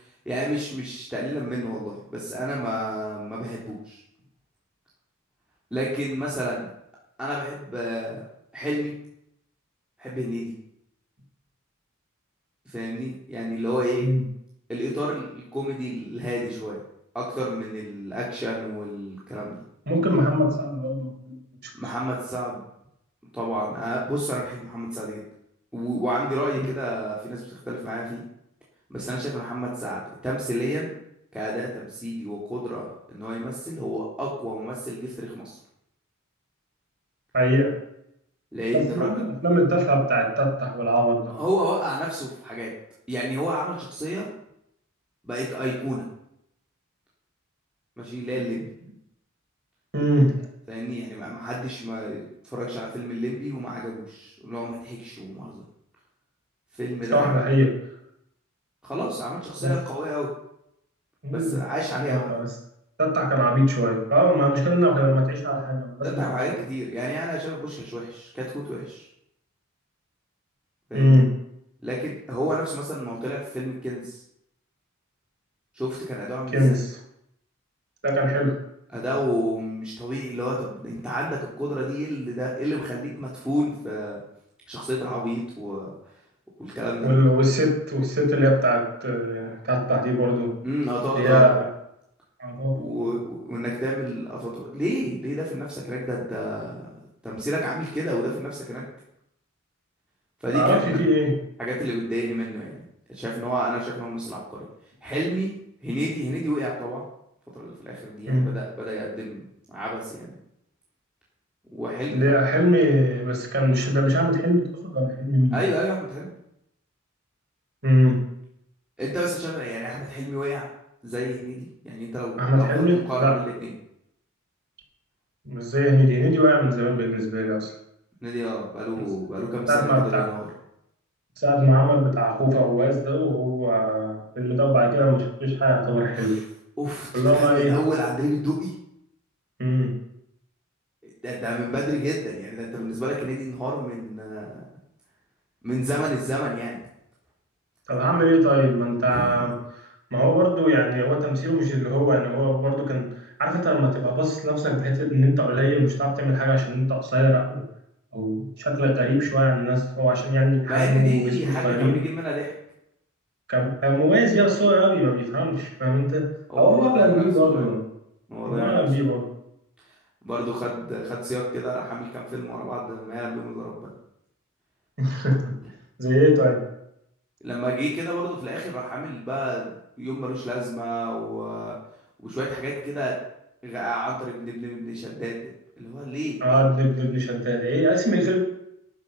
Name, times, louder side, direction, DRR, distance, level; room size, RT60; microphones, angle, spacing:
voice 1, 0.2-4.0 5.7-6.7 7.2-8.2 8.5-8.9 10.0-10.5 12.7-14.1 14.7-16.8 17.1-19.6 20.0-20.1 21.7-22.6 23.3-25.2 25.7-28.2 28.9-30.9 31.3-35.6 38.5-39.2 41.3-42.7 43.1-44.3 45.2-46.0 48.0-48.7 50.7-55.6 56.8-57.3 58.8-60.3 61.3-62.4 66.0-69.0 70.9-71.2 71.8-74.2 75.7-76.8 78.9-84.2 84.7-85.9 86.6-87.1 90.6-91.6 92.7-97.0 97.2-98.8 100.4-101.0 101.6-102.8 103.1-104.6 105.0-105.5 105.8-107.0 107.5-109.5 109.7-110.3 111.7-112.3 115.5-116.3 119.0-120.7 121.0-123.7 128.2-130.5 136.1-136.4 136.8-137.1 137.3-138.7 141.2-144.6 145.6-146.8 149.1-149.4 160.7-162.5 166.5-167.6 168.3-168.8 170.2-173.9 177.4-181.8 182.2-183.2 183.6-185.4 185.8-186.6, equal, 5° right, -7 dB, 3.3 m, -30 dB
voice 2, 19.9-21.4 26.6-26.7 37.3-37.7 38.7-41.3 49.9-50.4 57.1-57.8 59.6-59.7 61.2-61.8 62.1-62.5 63.0-66.6 70.9-71.3 76.5-76.9 78.0-78.6 87.0-90.5 91.1-91.7 92.4-93.2 100.5-101.3 108.3-108.5 112.1-115.6 117.8-118.2 122.4-123.4 125.4-127.7 129.7-130.3 131.4-136.4 137.1-137.7 139.6-139.9 147.9-149.6 150.1-153.1 153.4-157.6 158.1-162.0 163.5-166.3 166.6-167.8 168.5-169.2 175.0-175.4 176.0-176.6 186.4-188.4, equal, 55° right, 2 dB, 4.5 m, -21 dB
13.0 x 11.0 x 6.8 m, 0.76 s
head